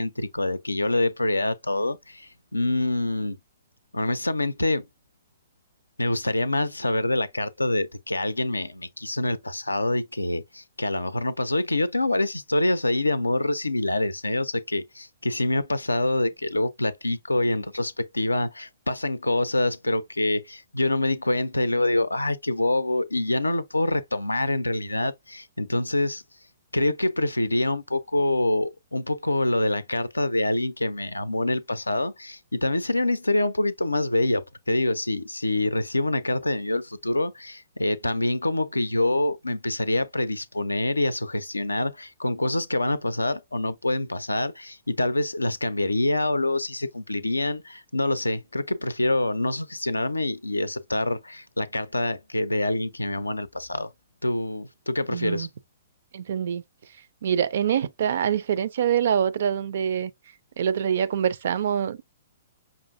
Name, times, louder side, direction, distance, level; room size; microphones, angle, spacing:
voice 1, 0.0-3.4 3.9-4.8 6.0-26.2 26.7-53.9 54.2-55.5, left 2 dB, 85° left, 0.4 m, -26 dB
voice 2, 55.1-55.5 56.1-56.6 57.2-60.1 60.6-62.0, right 8 dB, 55° right, 0.4 m, -25 dB
5.5 x 2.5 x 2.6 m
figure-of-eight pair, 115°, 0 cm